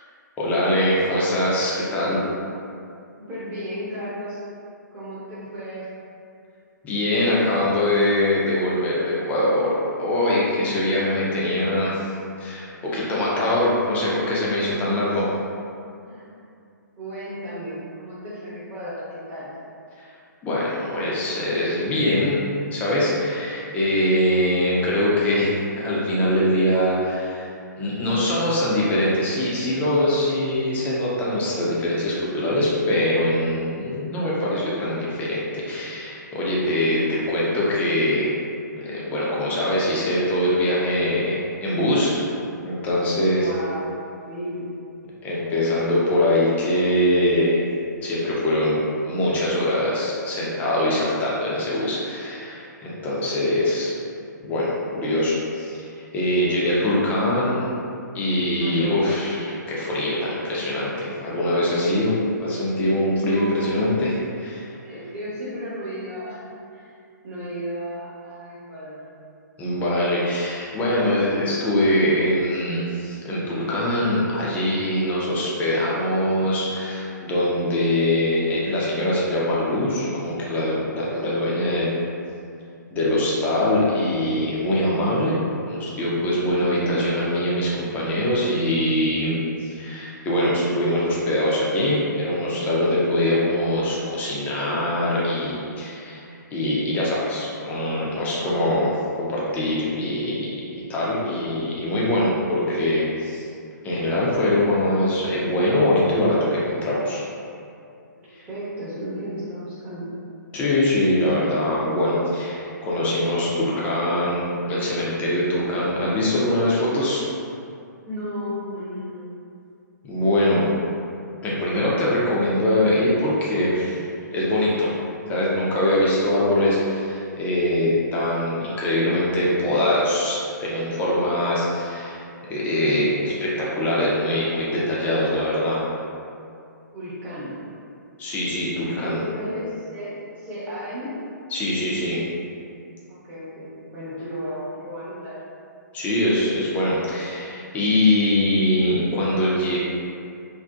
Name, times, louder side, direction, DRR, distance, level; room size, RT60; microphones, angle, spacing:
voice 1, 0.4-2.2 6.8-12.0 12.4-15.2 20.0-20.1 20.4-22.4 22.7-38.3 38.8-42.2 42.6-43.5 45.2-47.6 48.0-53.9 54.5-55.8 56.1-57.7 58.1-62.2 62.4-64.7 69.6-82.0 82.9-85.4 85.7-96.2 96.5-98.9 99.2-100.5 100.7-103.5 103.8-107.2 108.3-108.4 110.5-117.3 120.0-120.7 121.4-124.0 124.3-124.9 125.3-132.2 132.5-135.8 138.2-139.2 141.5-142.2 145.9-149.8, left 1 dB, 15° left, -6 dB, 0.4 m, -23 dB
voice 2, 3.2-4.4 4.9-5.9 7.0-7.7 14.7-15.1 16.0-16.3 17.0-19.5 43.4-44.7 56.5-57.0 57.3-57.6 58.6-59.0 63.1-63.9 64.8-66.4 66.7-67.0 67.2-69.0 86.3-86.7 98.4-98.7 108.2-110.1 118.0-119.4 136.9-137.6 139.0-141.1 143.1-145.4, equal, 15° right, -10 dB, 0.7 m, -34 dB
2.6 x 2.0 x 2.3 m, 2.5 s
hypercardioid pair, 140°, 10 cm